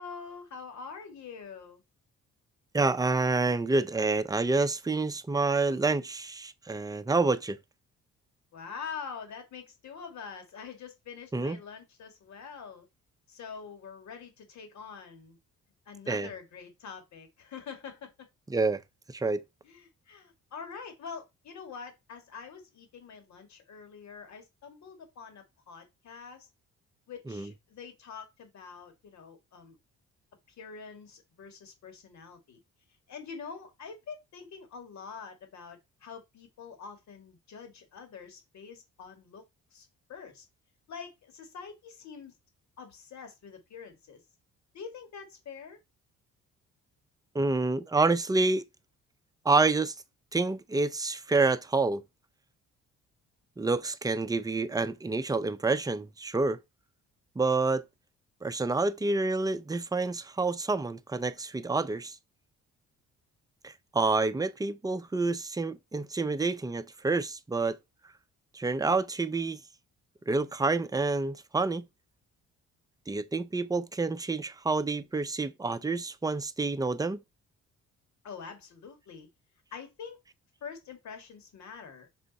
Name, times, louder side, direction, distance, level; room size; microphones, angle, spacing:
voice 1, 0.0-1.8 8.5-12.9 13.3-15.4 15.9-18.3 19.6-26.5 27.1-29.8 30.6-32.6 33.1-39.4 39.7-40.5 40.9-42.3 42.8-44.2 44.7-45.8 78.2-79.3 79.7-80.2 80.6-82.1, left 6 dB, 65° left, 2.1 m, -45 dB
voice 2, 2.7-7.6 11.3-11.6 16.1-16.3 18.5-18.8 19.1-19.4 27.3-27.5 47.3-48.6 49.4-49.9 50.3-52.0 53.6-56.6 57.4-57.8 58.4-62.2 63.6-67.8 68.5-69.6 70.3-71.9 73.1-77.2, right 3 dB, 10° right, 0.6 m, -28 dB
6.4 x 3.7 x 4.1 m
cardioid pair, 90°, 30 cm